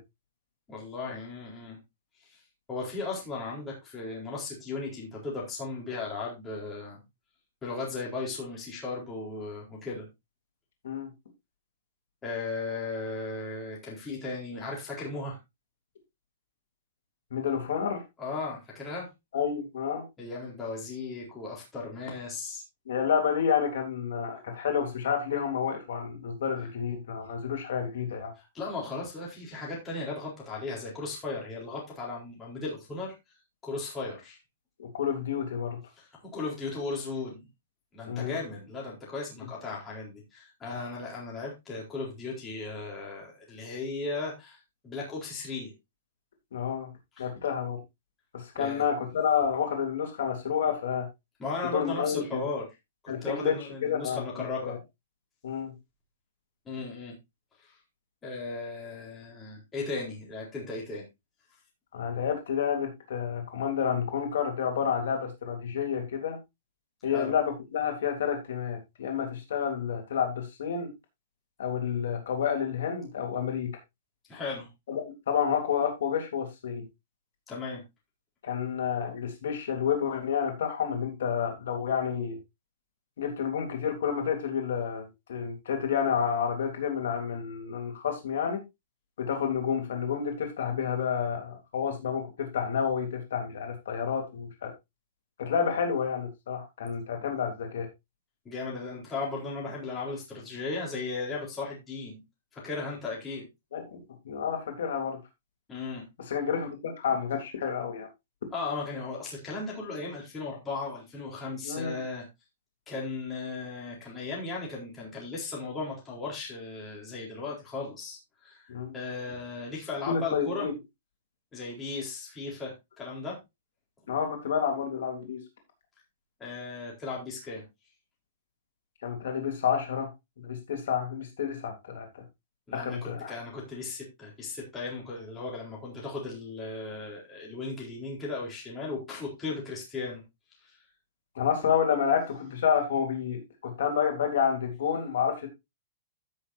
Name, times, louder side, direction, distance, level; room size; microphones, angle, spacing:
voice 1, 0.7-1.8 2.7-7.0 7.6-10.1 12.2-15.4 18.2-19.1 20.2-22.6 28.5-33.1 33.6-34.4 36.0-36.1 36.3-37.5 37.9-44.6 44.8-45.7 47.2-47.3 48.5-48.8 51.4-52.6 53.2-54.8 56.7-57.1 57.6-57.7 58.2-61.1 67.1-67.3 74.3-74.7 77.5-77.8 97.1-97.3 98.4-102.2 102.5-103.5 105.7-106.1 108.5-112.3 112.9-118.6 118.9-120.7 121.5-123.4 126.4-127.6 132.7-140.2, left 3 dB, 10° left, 4.0 m, -36 dB
voice 2, 17.3-18.0 19.3-20.0 22.9-28.3 34.8-35.8 38.1-38.4 40.7-40.9 46.5-46.9 47.2-47.8 48.3-51.1 51.7-52.4 53.1-54.8 55.4-55.7 61.9-66.4 67.0-70.9 71.6-73.7 74.9-76.8 78.4-82.4 83.2-88.6 89.2-94.7 95.4-97.9 103.7-105.2 106.3-108.1 111.6-112.0 118.7-118.9 120.0-120.7 124.1-125.4 129.0-130.1 130.4-132.2 132.7-133.3 141.4-145.5, left 7 dB, 65° left, 3.5 m, -29 dB
15.5 x 6.6 x 2.7 m
hypercardioid pair, 175°, 0 cm